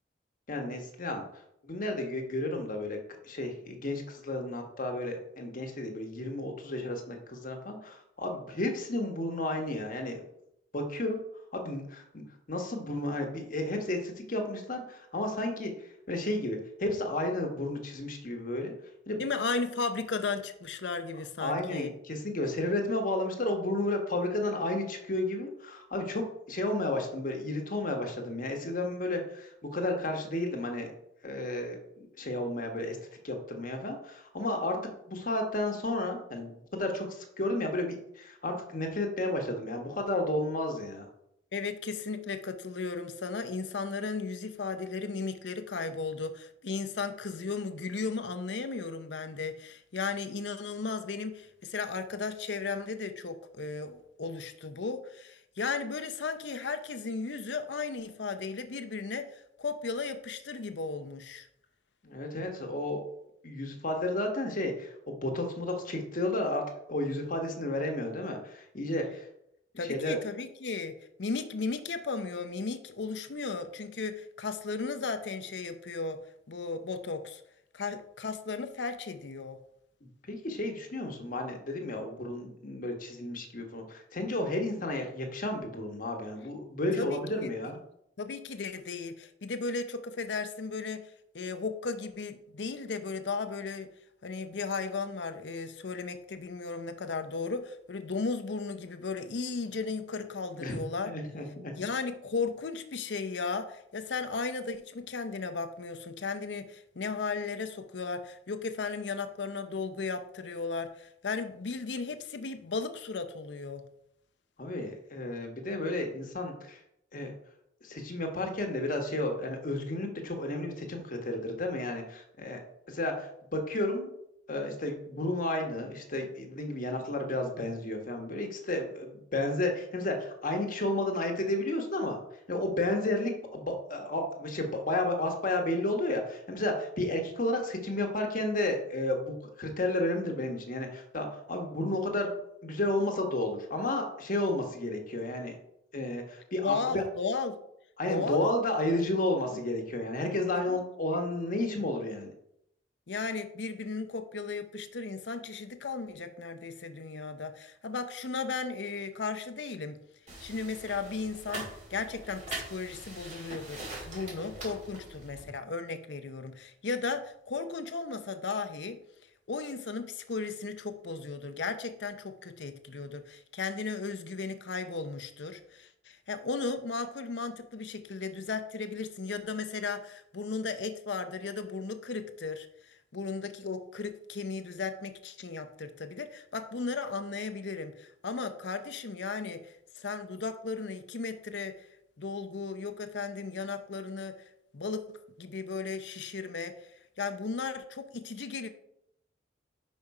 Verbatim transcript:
Yani Neslihan, bugünlerde gö- görüyorum da böyle k- şey genç kızların, hatta böyle yani genç de değil, böyle yirmi otuz yaş arasındaki kızların falan, abi hepsinin burnu aynı ya. Yani bakıyorum abi, n- n- nasıl burnu, hani bir, e, hepsi estetik yapmışlar ama sanki böyle şey gibi, hepsi aynı burnu çizmiş gibi böyle. Böyle Değil mi? Aynı fabrikadan çıkmışlar gibi aynen, sanki. kesinlikle seri üretime bağlamışlar. O burnu böyle fabrikadan aynı çıkıyor gibi. Abi çok şey olmaya başladım, böyle irite olmaya başladım ya. Eskiden böyle bu kadar karşı değildim hani, e, şey olmaya, böyle estetik yaptırmaya falan. Ama artık bu saatten sonra, yani bu kadar çok sık gördüm ya, böyle bir artık nefret etmeye başladım ya. Bu kadar da olmaz ya. Evet, kesinlikle katılıyorum sana. İnsanların yüz ifadeleri, mimikleri kayboldu. Bir insan kızıyor mu, gülüyor mu anlayamıyorum ben de. Yani inanılmaz. Benim mesela arkadaş çevremde de çok e, oluştu bu. Yani böyle sanki herkesin yüzü aynı ifadeyle birbirine kopyala yapıştır gibi olmuş. Evet, evet, o yüz ifadeleri zaten şey, o botoks motoks çektiriyorlar, artık o yüz ifadesini veremiyor değil mi? İyice Tabii ki, şeyde. tabii ki. Mimik mimik yapamıyor. Mimik oluşmuyor. Çünkü kaslarını zaten şey yapıyor bu botoks. Ka- kaslarını felç ediyor. Peki şey düşünüyor musun? Hani dedim ya, o burun böyle çizilmiş gibi burun. Sence o her insana ya- yakışan bir burun mu abi? Yani bu böyle bir şey Tabii olabilir mi ki. ya? Tabii ki de değil. Bir de böyle çok affedersin, böyle e, hokka gibi değil de böyle daha böyle, hani bir hayvan var, e, söylemekte bilmiyorum ne kadar doğru. Böyle domuz burnu gibi böyle iyicene yukarı kaldırıyorlar. Yani korkunç bir şey ya. Ya sen aynada hiç mi kendine bakmıyorsun? Kendini ne hallere sokuyorlar? Yok efendim, yanaklarına dolgu yaptırıyorlar. Yani bildiğin hepsi bir balık surat oluyor. Abi, e, bir de böyle insan e, seçim yaparken de biraz şey o, yani özgünlük de çok önemli bir seçim kriteridir değil mi? Yani e, mesela bakıyorum, e, işte burun aynı, işte dediğim gibi yanaklar biraz benziyor falan, böyle ikisi de e, benzer. Yani mesela aynı kişi olmadığını ayırt edebiliyorsun ama yani o benzerlik ba, a- şey, ba- bayağı basbayağı belli oluyor ya. Yani mesela bir erkek olarak seçim yaparken de e, bu kriterler önemlidir benim için. Yani ya, abi burun o kadar güzel olmasa da olur ama şey olması gerekiyor yani, e, bir, a- bir Doğal, doğal, aynen doğal. doğal ve ayrıcılığı olması gerekiyor yani. Herkesle aynı ol- olan ne için olur yani? Yani birbirinin kopyala yapıştır, insan çeşidi kalmayacak neredeyse dünyada. Ha bak, şuna ben e, karşı değilim. Şimdi mesela bir insan gerçekten psikolojisi bozuluyordur. Burnu korkunçtur mesela, örnek veriyorum. Ya da korkunç olmasa dahi o insanın psikolojisini çok bozuyordur. Gerçekten çok kötü etkiliyordur. Kendine özgüveni kaybolmuştur. Yani onu makul, mantıklı bir şekilde düzelttirebilirsin. Ya da mesela burnunda et vardır ya da burnu kırıktır. Burundaki o kırık kemiği düzeltmek için yaptırtabilir. Bak, bunları anlayabilirim. Ama kardeşim, yani sen dudaklarını iki metre dolgu, yok efendim yanaklarını balık gibi böyle şişirme. Yani bunlar çok itici geliyor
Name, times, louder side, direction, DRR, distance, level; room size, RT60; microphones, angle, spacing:
voice 1, 0.5-1.2 1.6-3.0 3.2-10.2 10.7-11.2 11.5-12.2 12.5-15.7 16.1-18.7 19.1-19.2 21.4-30.9 31.2-33.0 33.2-34.8 35.1-41.1 62.0-63.0 63.4-66.6 66.9-69.3 69.9-70.2 80.3-87.8 100.6-100.8 101.1-101.7 114.6-116.8 117.1-117.3 117.8-122.6 122.9-124.1 124.5-132.2 132.5-142.3 142.6-145.5 145.9-147.0 148.0-152.3, left 1 dB, 50° left, 3 dB, 1.2 m, -32 dB
voice 2, 19.2-21.9 41.5-61.5 69.8-77.4 77.7-79.6 87.0-87.5 88.2-93.9 94.2-101.1 101.7-113.9 146.6-147.6 148.0-148.5 149.1-149.2 150.5-150.8 151.1-151.3 153.1-160.0 160.4-191.9 192.2-194.4 194.7-196.9 197.2-198.7, left 4 dB, 80° left, 9 dB, 0.6 m, -35 dB
sound 1, 160.3-165.4, right 2 dB, 45° right, 2.1 m, -43 dB
5.4 x 5.1 x 4.7 m, 0.76 s
head